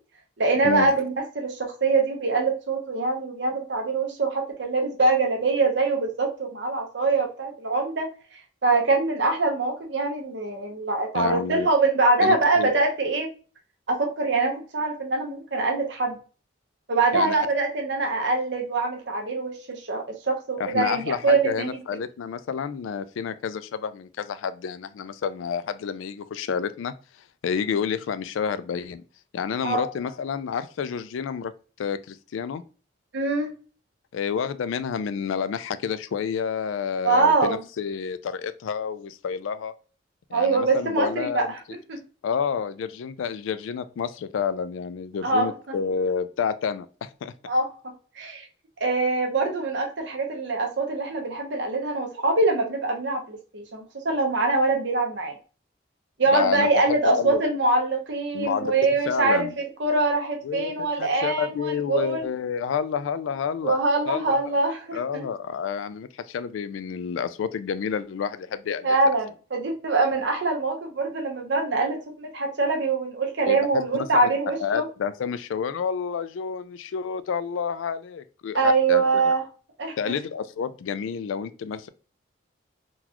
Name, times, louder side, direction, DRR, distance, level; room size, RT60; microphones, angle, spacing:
voice 1, 0.4-8.1 8.6-13.3 13.9-16.2 16.9-21.7 29.6-29.8 33.1-33.5 37.0-37.6 40.3-41.5 45.2-45.5 47.5-47.7 48.2-48.5 48.8-55.3 56.2-62.3 63.6-65.2 68.8-74.8 78.5-79.4 79.8-80.1, right 3 dB, 65° right, 2 dB, 0.8 m, -24 dB
voice 2, 11.1-11.7 12.2-12.7 17.1-17.4 20.6-26.9 27.4-29.0 29.3-31.5 31.8-32.6 34.1-39.7 40.3-41.5 42.2-47.3 56.3-57.4 58.3-58.7 59.1-59.6 60.4-63.7 64.1-64.5 64.9-68.9 73.5-79.3 80.0-81.9, left 6 dB, 80° left, 13 dB, 0.3 m, -29 dB
3.9 x 2.3 x 2.9 m, 0.37 s
head